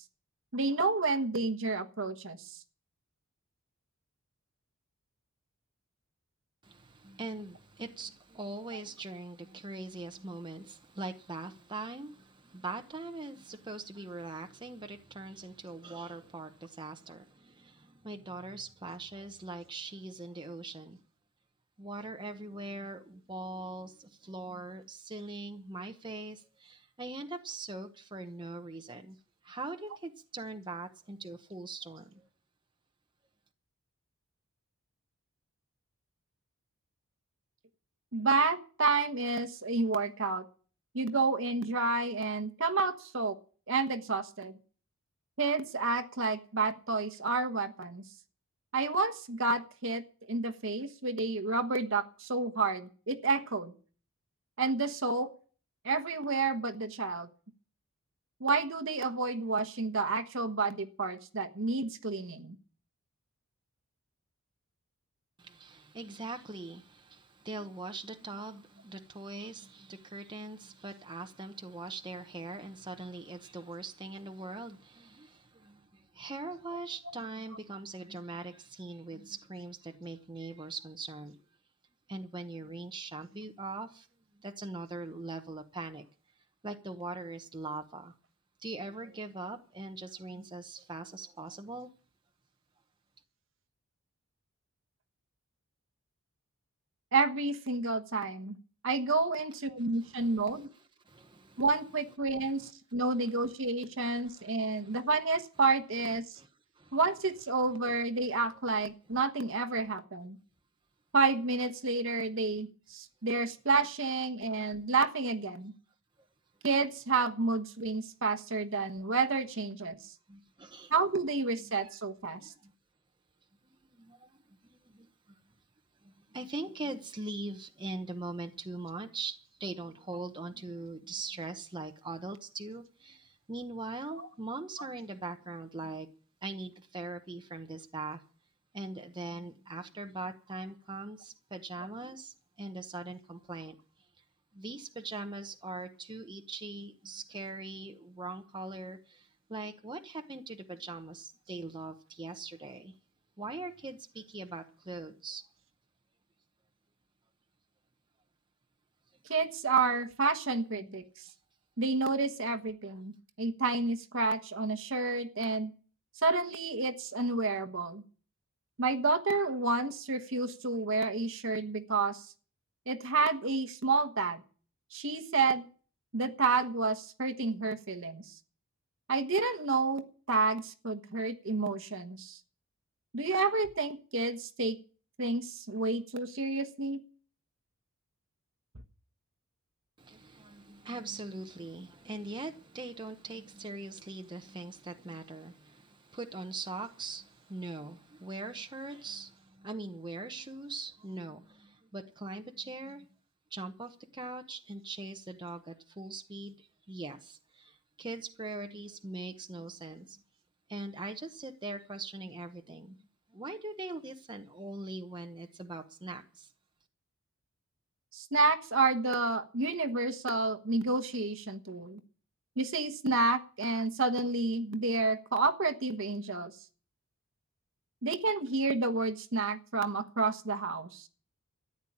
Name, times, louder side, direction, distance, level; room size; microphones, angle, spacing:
voice 1, 0.5-2.6 38.1-40.4 40.9-43.4 43.7-44.5 45.4-48.0 48.7-53.7 54.6-55.3 55.8-57.3 58.4-62.6 97.1-98.6 98.8-100.7 101.6-106.2 106.9-110.4 111.1-115.7 116.6-120.0 120.9-122.5 134.1-134.3 159.3-161.0 161.8-165.7 166.2-168.0 168.8-172.2 172.9-174.4 174.9-175.7 176.1-178.2 179.1-182.4 183.1-184.8 185.2-187.0 218.1-222.0 222.6-226.5 228.0-231.1, right 3 dB, 60° right, 1.3 m, -30 dB
voice 2, 6.6-21.0 21.8-29.2 29.4-32.2 65.4-81.4 82.1-84.1 84.4-86.0 86.6-88.1 88.6-91.9 99.9-100.7 101.1-101.6 104.2-105.0 106.3-106.5 106.8-107.0 114.4-114.5 120.3-120.9 121.5-121.9 122.4-122.7 124.0-124.4 124.6-125.1 126.0-136.1 136.4-138.2 138.7-143.8 144.5-152.9 153.4-155.4 160.8-160.9 190.0-203.1 203.5-210.2 210.7-213.0 213.3-216.5, right 2 dB, 20° right, 0.9 m, -42 dB
14.0 x 10.0 x 8.6 m
head